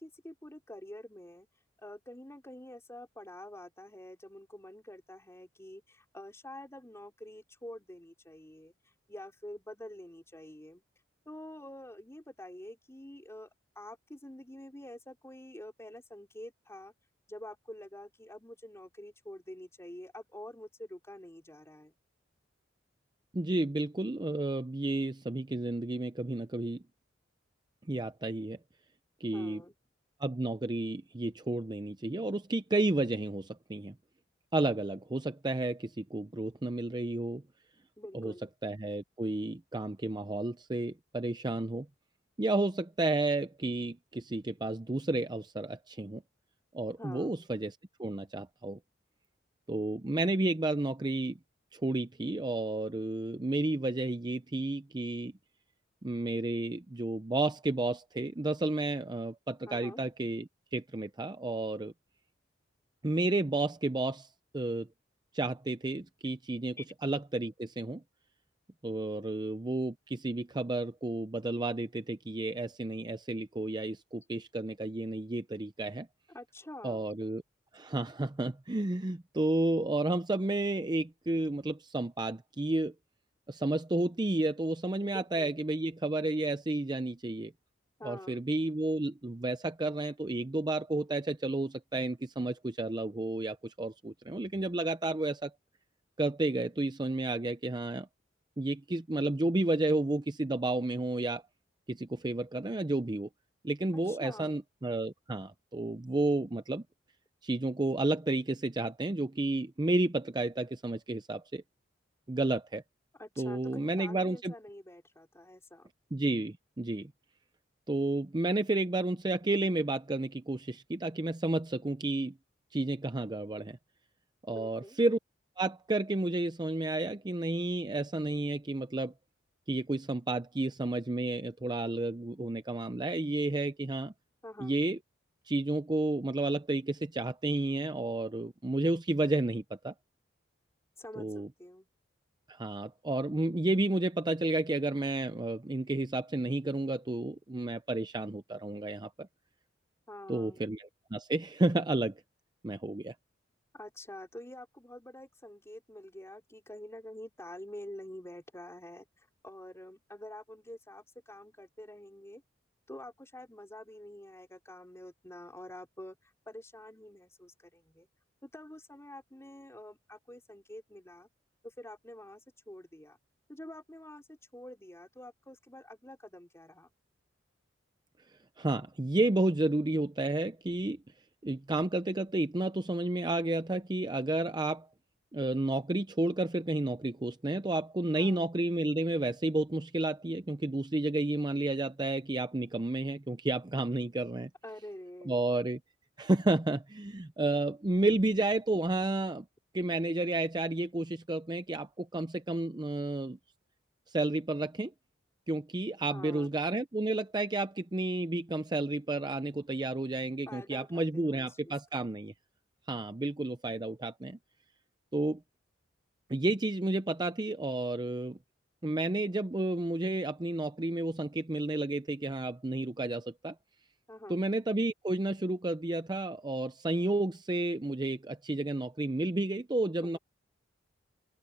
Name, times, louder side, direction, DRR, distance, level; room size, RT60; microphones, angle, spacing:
voice 1, 0.0-1.5 1.8-10.8 11.3-13.5 13.7-16.9 17.3-21.9 29.3-29.8 38.0-38.5 47.0-47.5 59.7-60.0 66.8-66.9 69.2-69.4 76.3-77.1 85.0-85.6 88.0-88.4 103.9-104.6 113.1-115.9 124.5-125.0 134.4-134.8 141.0-141.9 150.1-150.6 153.7-162.4 162.9-168.1 168.4-171.3 171.6-173.2 173.5-176.9 188.1-188.5 194.6-195.4 206.1-206.5 210.5-212.1 224.1-224.4 230.0-230.2, left 1 dB, 15° left, 4.4 m, -47 dB
voice 2, 23.3-26.8 27.9-28.6 29.2-29.6 30.2-33.9 34.5-37.4 38.1-38.3 38.6-41.9 42.4-46.2 46.7-48.8 49.7-51.4 51.7-55.3 56.0-60.5 60.7-61.9 63.0-64.3 64.5-64.9 65.3-68.0 68.8-76.1 76.8-77.4 77.7-82.9 83.5-87.5 88.0-95.5 96.2-98.1 98.6-101.4 101.9-103.3 103.6-106.8 107.4-111.6 112.3-112.8 113.4-114.5 116.1-117.1 117.9-122.3 122.7-123.8 124.5-125.2 125.6-129.1 129.7-134.1 134.6-135.0 135.5-139.9 141.2-141.5 142.5-149.3 150.3-152.1 152.6-153.1 178.6-181.0 181.4-184.9 185.3-194.5 195.3-195.8 196.2-199.4 199.7-203.4 204.1-204.9 205.5-212.3 212.9-214.4 215.1-215.4 216.3-218.4 218.8-223.5 224.3-230.2, right 2 dB, 25° right, 0.6 m, -31 dB
open air
head